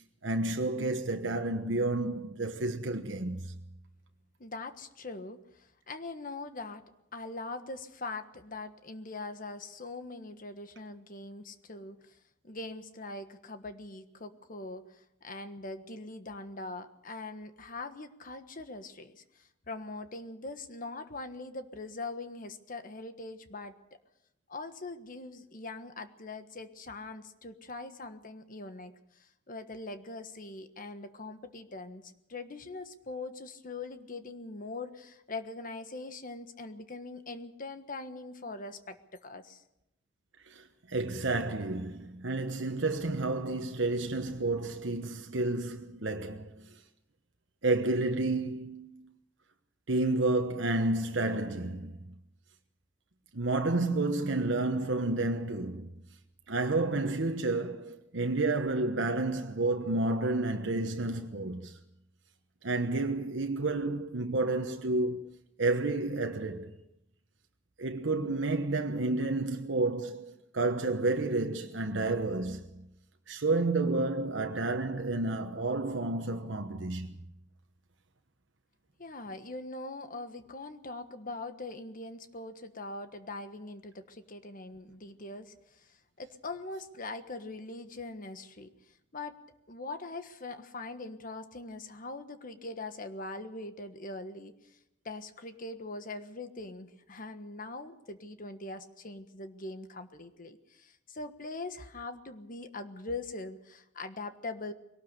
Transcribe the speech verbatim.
and showcase their talent beyond the physical games. That's true. And you know that I love this fact that India has so many traditional games too. Games like Kabaddi, Kho and uh, Gilli Danda and have your culture histories. Promoting this not only the preserving histo- heritage but also gives young athletes a chance to try something unique with a legacy and competence. Traditional sports are slowly getting more recognitions and becoming entertaining for us spectators. Exactly. And it's interesting how these traditional sports teach skills like agility, teamwork, and strategy. Modern sports can learn from them too. I hope in future India will balance both modern and traditional sports and give equal importance to every athlete. It could make them Indian sports culture very rich and diverse, showing the world our talent in uh, all forms of competition. Yeah, you know, uh, we can't talk about the Indian sports without diving into the cricket in any details. It's almost like a religion history. But what I f- find interesting is how the cricket has evaluated early. Test cricket was everything, and now the T twenty has changed the game completely. So players have to be aggressive, adaptable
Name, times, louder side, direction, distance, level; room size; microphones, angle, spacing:
voice 1, 0.2-3.6 40.5-46.8 47.6-49.1 49.9-52.1 53.3-55.9 56.5-61.8 62.6-65.2 65.6-66.7 67.8-72.9 73.3-77.1, right 2 dB, 75° right, 1.2 m, -30 dB
voice 2, 4.4-6.8 7.1-12.2 12.4-23.8 24.5-39.6 79.0-88.7 89.1-89.4 89.7-94.8 95.0-104.7, left 2 dB, 45° left, 1.4 m, -42 dB
22.5 x 18.5 x 6.7 m
head